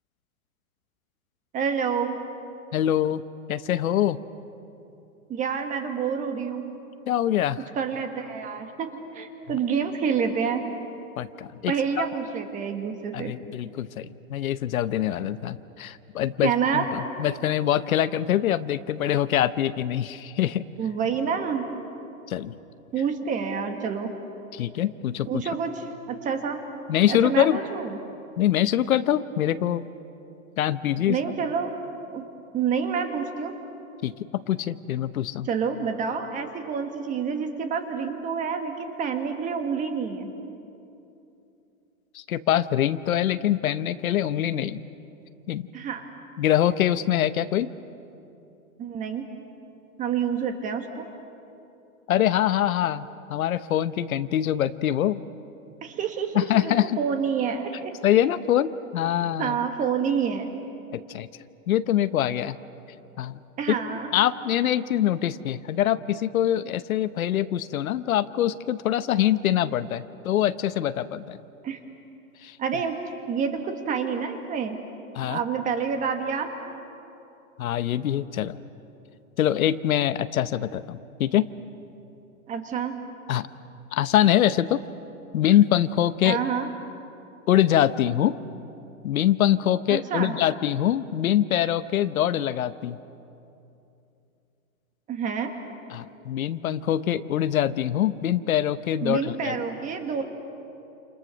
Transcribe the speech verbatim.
Hello. Hello. कैसे हो? यार मैं तो बोर हो रही हूँ। क्या हो गया? कुछ कर लेते हैं यार। कुछ गेम्स खेल लेते हैं। पक्का एक पहेलियां सुझाव। पूछ लेते हैं एक दूसरे से। अरे बिल्कुल सही, मैं यही सुझाव देने वाला था। बच है ना? बचपन में बचपन में बहुत खेला करते थे, अब देखते बड़े होके आती है कि नहीं। वही ना। चलिए। पूछते हैं यार, चलो। ठीक है, पूछो पूछो पूछो। कुछ अच्छा सा। मैं ही अच्छा, शुरू मैं करूँ? पूछूं? नहीं, मैं शुरू करता हूँ, मेरे को चांस दीजिए नहीं, इसमें। चलो। नहीं, मैं पूछती हूँ। ठीक है, अब पूछिए, फिर मैं पूछता हूँ। चलो बताओ, ऐसी कौन सी चीज है जिसके पास रिंग तो है लेकिन पहनने के लिए उंगली नहीं है? उसके पास रिंग तो है लेकिन पहनने के लिए उंगली नहीं। ये हाँ। ग्रहों के उसमें है क्या कोई? नहीं, हम यूज करते हैं उसको। अरे हाँ हाँ हाँ, हमारे फोन की घंटी जो बजती है वो। वो फोन ही है। सही है ना, फोन? हाँ। हाँ, फोन ही है। अच्छा अच्छा, ये तो मेरे को आ गया। हाँ। एक, हाँ। आपने ना एक चीज नोटिस की है, अगर आप किसी को ऐसे पहले पूछते हो ना तो आपको उसके थोड़ा सा हिंट देना पड़ता है तो वो अच्छे से बता पाता है। अरे, ये तो कुछ था ही नहीं ना इसमें। हाँ आपने पहले ही बता दिया। हाँ, ये भी है। चलो चलो, एक मैं अच्छा सा बताता हूँ, ठीक है? अच्छा। हाँ, आसान है वैसे तो। बिन पंखों के हाँ हाँ। उड़ जाती हूँ, बिन पंखों के अच्छा। उड़ जाती हूँ, बिन पैरों के दौड़ लगाती। है। हाँ, बिन पंखों के उड़ जाती हूँ, बिन पैरों के दौड़ बिन लगाती। पैरों के दो।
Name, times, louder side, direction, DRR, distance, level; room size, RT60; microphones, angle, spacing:
voice 1, 1.5-2.2 5.3-6.7 7.7-8.9 9.1-10.6 11.7-13.3 16.4-16.9 20.8-21.7 22.9-24.1 25.2-26.6 27.1-28.0 31.1-31.7 32.1-32.2 32.5-33.5 35.4-40.3 45.7-46.1 48.8-49.2 50.0-51.1 55.8-57.9 59.4-60.5 63.6-64.1 71.6-71.8 72.6-73.0 73.3-74.8 75.3-76.5 82.5-82.9 86.2-86.7 89.9-90.3 95.1-95.5 99.0-100.2, right 6 dB, 20° right, 6 dB, 1.6 m, -28 dB
voice 2, 2.7-3.2 3.5-4.2 7.1-7.6 11.2-12.0 13.1-20.7 22.3-22.5 24.5-25.3 26.9-27.6 28.4-29.8 30.6-31.2 34.0-35.5 42.1-44.8 45.5-45.7 46.4-47.7 52.1-55.2 56.3-56.9 58.0-59.6 60.9-61.3 61.7-62.6 63.2-63.4 63.7-63.8 64.1-71.4 72.4-72.6 75.2-75.4 77.6-78.6 79.4-81.5 83.3-83.5 83.9-84.8 85.3-86.4 87.5-88.4 89.0-93.0 95.9-99.6, left 11 dB, 75° left, 13 dB, 1.0 m, -24 dB
28.5 x 28.5 x 6.4 m, 2.8 s
hypercardioid pair, 155°, 42 cm